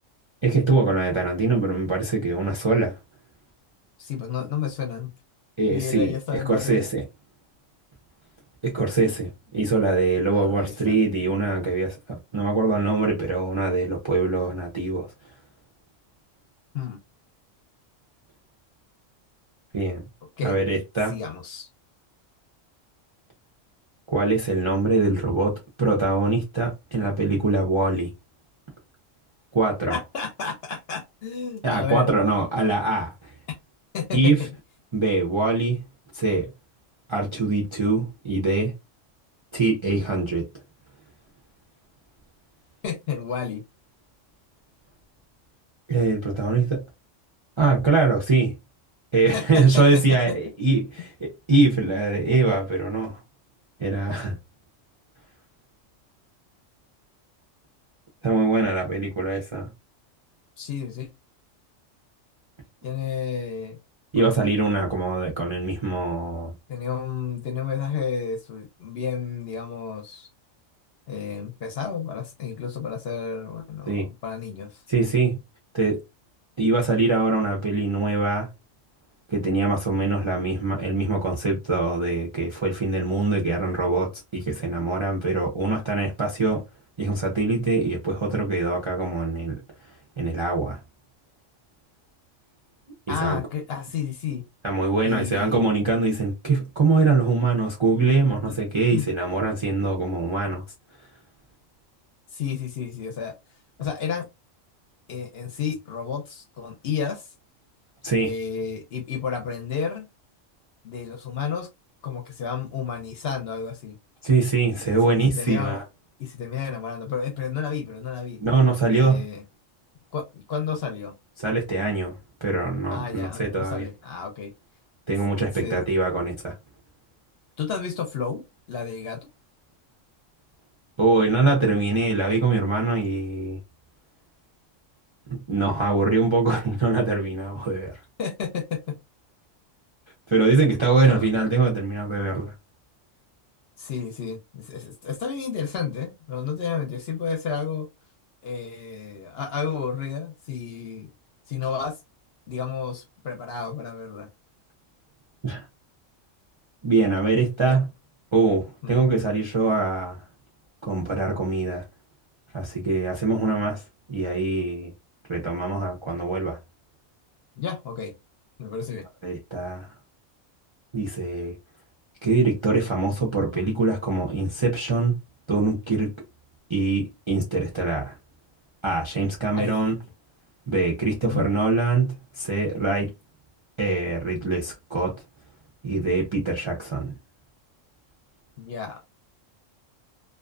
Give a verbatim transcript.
Es que estuvo con la de Tarantino, pero me parece que una sola. Sí, pues no, no me suenan. Eh, Y de ahí sí, estaba en Marvel. Scorsese. Scorsese hizo la de Lobo Ah, of Wall puede ser. Street y una que había, no me acuerdo el nombre, pero una de los pueblos nativos. Mm, Bien, ok, a ver esta. sigamos. ¿Cuál es el nombre del robot protagonista en la película Wall-E? Cuatro. A Ah, ver. cuatro no, a la A. If, B. Wall-E, C. R dos D dos y D. T ochocientos. Wally. El protagonista. Ah, claro, sí. Eh, yo decía eh, I- eh, If, la de Eva, pero no. Era. Está muy buena la película esa. Sí, sí. Tiene, Iba a salir una como de- con el mismo. tenía un, tenía un mensaje su- bien, digamos, eh, pesado, para, incluso para ser, bueno, Sí, para niños. sí, sí. Te... Iba a salir ahora una peli nueva que tenía más o menos la misma, el mismo concepto de que fue el fin del mundo y que eran robots y que se enamoran, pero uno está en el espacio y es un satélite y después otro quedó acá como en el, en el agua. Y se van, Ah, que, ah, sí, sí, sí. está muy bueno y se van Y, comunicando y dicen, ¿qué, cómo eran los humanos? Googleemos, no sé qué, y se enamoran siendo como humanos. sí, sí, sí, sí. O sea, o sea, eran eh, en sí robots con I As Sí, eh, y, y por aprender de los humanos, como que se van humanizando, algo así. sí, sí, se ve Y, se y se terminan, buenísima. y se terminan enamorando. Pero, eh, pero no la vi, pero no la vi. No, no salió, Eh, ¿cu- ¿cuándo salió? sale este año, pero no, Ah, no ya, sé no todavía. sale. Ah, ok. Tengo mucha Se- expectativa con esa. ¿Tú te has visto Flow, la del gato? Uy, no la terminé, la vi con mi hermano y nos aburrió un poco y no la terminamos de ver. Pero dicen que está bueno al No. final, tengo que terminar de verla. Sí, sí. Es- es- está bien interesante, ¿eh? No, no te voy a mentir. Sí puede ser algo, eh, a- algo aburrida si, si no vas, digamos, preparado para verla. Bien, a ver Ya. esta. Uh, Mm. tengo que salir yo a comprar comida. Así que hacemos una más y ahí retomamos a cuando vuelva. Ya, ok. Me parece bien. Esta dice, ¿qué director es famoso por películas como Inception, Dunkirk y Interstellar? A. James Ay, Cameron. B. Christopher Nolan. C. Ray- eh, Ridley Scott. Y D. Peter Jackson. ya.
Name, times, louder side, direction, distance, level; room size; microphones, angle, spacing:
voice 1, 0.4-3.0 5.6-7.0 8.6-15.1 19.7-20.0 20.4-21.1 24.1-28.1 29.5-30.0 31.6-33.3 34.1-34.4 34.9-35.8 36.1-36.5 37.1-38.7 39.5-40.5 45.9-46.8 47.6-48.5 49.1-53.2 53.8-54.4 58.2-59.7 64.1-66.5 73.9-74.1 74.9-75.4 75.7-76.0 76.6-78.5 79.3-86.6 87.0-89.6 90.2-90.8 93.1-93.4 94.6-100.6 108.0-108.3 114.2-115.8 118.4-119.3 121.4-122.2 122.4-123.9 125.1-126.5 131.0-133.6 135.3-138.0 140.3-142.5 155.4-155.6 156.8-157.9 158.3-160.2 160.8-161.8 162.5-163.8 164.1-164.9 165.3-166.6 169.2-169.9 170.9-171.5 172.2-175.2 175.5-176.1 176.7-178.1 178.8-179.9 180.7-183.1 183.8-185.1 185.8-187.1, right 3 dB, 40° right, 0.4 m, -23 dB
voice 2, 4.0-5.1 5.7-6.9 10.3-10.9 16.7-17.0 20.4-20.6 21.1-21.7 29.9-32.1 33.9-34.5 42.8-43.6 49.3-49.8 50.3-50.4 60.6-61.1 62.8-63.8 64.1-64.3 66.7-70.3 71.1-74.0 74.2-74.8 93.1-94.4 95.0-95.6 98.5-98.6 98.9-99.1 102.3-103.3 103.8-104.3 105.1-107.3 108.2-110.1 110.8-111.7 112.0-114.0 114.7-115.8 116.2-118.4 118.9-119.4 120.1-121.1 122.9-124.5 125.5-125.8 127.6-129.2 138.2-138.9 141.1-141.2 143.8-147.9 148.4-151.1 151.5-152.0 152.5-154.3 157.6-157.8 158.8-158.9 167.6-168.2 168.6-169.1 179.5-179.9 181.2-181.5 188.6-189.0, left 7 dB, 60° left, 0.8 m, -31 dB
2.4 x 2.3 x 2.3 m
omnidirectional pair, 1.3 m